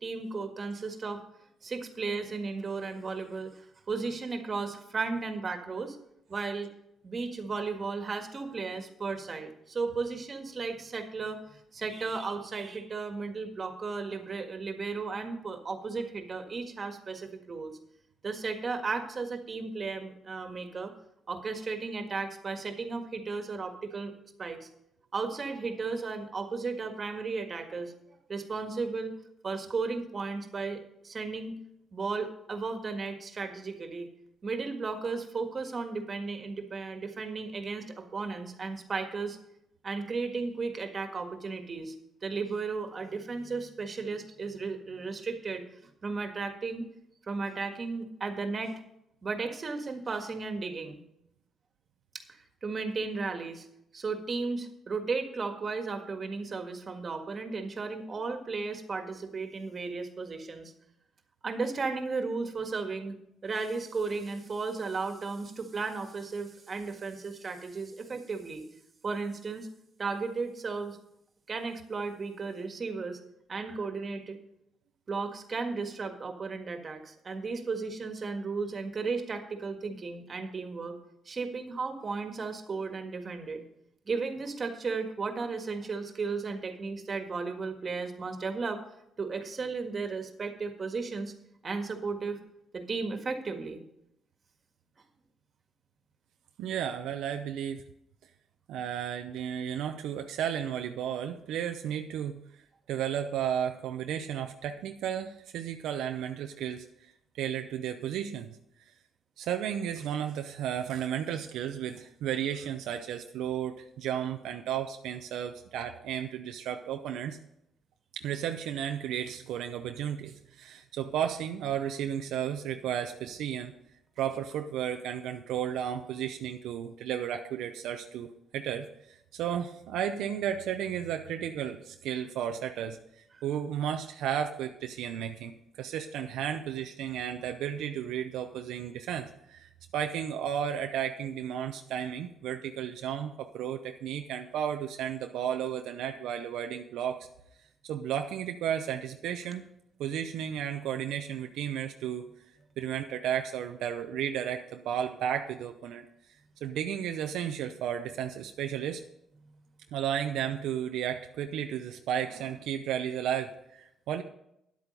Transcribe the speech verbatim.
team co- consists of six players in indoor and volleyball, positioned across front and back rows, while beach volleyball has two players per side. So positions like settler, setter, outside hitter, middle blocker, libre- libero, and po- opposite hitter each have specific roles. The setter acts as a team player uh, maker, orchestrating attacks by setting up hitters or optical spikes. Outside hitters and opposite are primary attackers, responsible for scoring points by sending ball above the net strategically. Middle blockers focus on depending, dep- defending against opponents and spikers and creating quick attack opportunities. The libero, a defensive specialist, is re- restricted from attracting from attacking at the net but excels in passing and digging to maintain rallies. So teams rotate clockwise after winning service from the opponent, ensuring all players participate in various positions. Understanding the rules for serving, rally scoring, and falls allow terms to plan offensive and defensive strategies effectively. For instance, targeted serves can exploit weaker receivers and coordinated blocks can disrupt opponent attacks, and these positions and rules encourage tactical thinking and teamwork, shaping how points are scored and defended. Giving this structure, what are essential skills and techniques that volleyball players must develop to excel in their respective positions and supportive the team effectively. Yeah, well, I believe uh, the- you know to excel in volleyball, players need to develop a combination of technical, physical, and mental skills tailored to their positions. Serving is one of the uh, fundamental skills with variations such as float, jump, and topspin serves that aim to disrupt opponents' reception and create scoring opportunities. So, passing or receiving serves requires precision, proper footwork, and controlled arm positioning to deliver accurate serves to hitters. So, I think that setting is a critical skill for setters who must have quick decision making, consistent hand positioning, and the ability to read the opposing defense. Spiking or attacking demands timing, vertical jump, approach technique, and power to send the ball over the net while avoiding blocks. So, blocking requires anticipation, positioning, and coordination with teammates to prevent attacks or di- redirect the ball back to the opponent. So, digging is essential for defensive specialists, allowing them to react quickly to the spikes and keep rallies alive. Volley-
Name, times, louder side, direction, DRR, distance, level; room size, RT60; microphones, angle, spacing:
voice 1, 0.0-1.2 1.6-6.0 6.3-6.7 7.0-11.4 11.7-17.7 18.2-20.9 21.3-24.1 24.4-24.7 25.1-27.9 28.3-29.1 29.4-31.6 31.9-34.1 34.4-39.4 39.8-41.9 42.2-45.6 46.0-46.9 47.3-48.8 49.2-51.0 52.1-52.2 52.6-53.7 53.9-60.7 61.4-68.6 69.0-69.7 70.0-71.0 71.5-73.2 73.5-74.4 75.1-81.0 81.2-83.6 84.1-88.8 89.2-91.3 91.6-92.4 92.7-93.8, right 4 dB, 40° right, 6 dB, 1.7 m, -35 dB
voice 2, 96.6-97.8 98.7-102.4 102.9-107.1 107.4-108.6 109.4-117.4 118.1-123.7 124.2-133.0 133.4-147.3 147.8-149.7 150.0-152.3 152.8-156.0 156.6-159.0 159.9-164.2, right 9 dB, 85° right, 6 dB, 0.6 m, -33 dB
10.5 x 8.4 x 5.2 m, 0.78 s
cardioid pair, 90°, 0 cm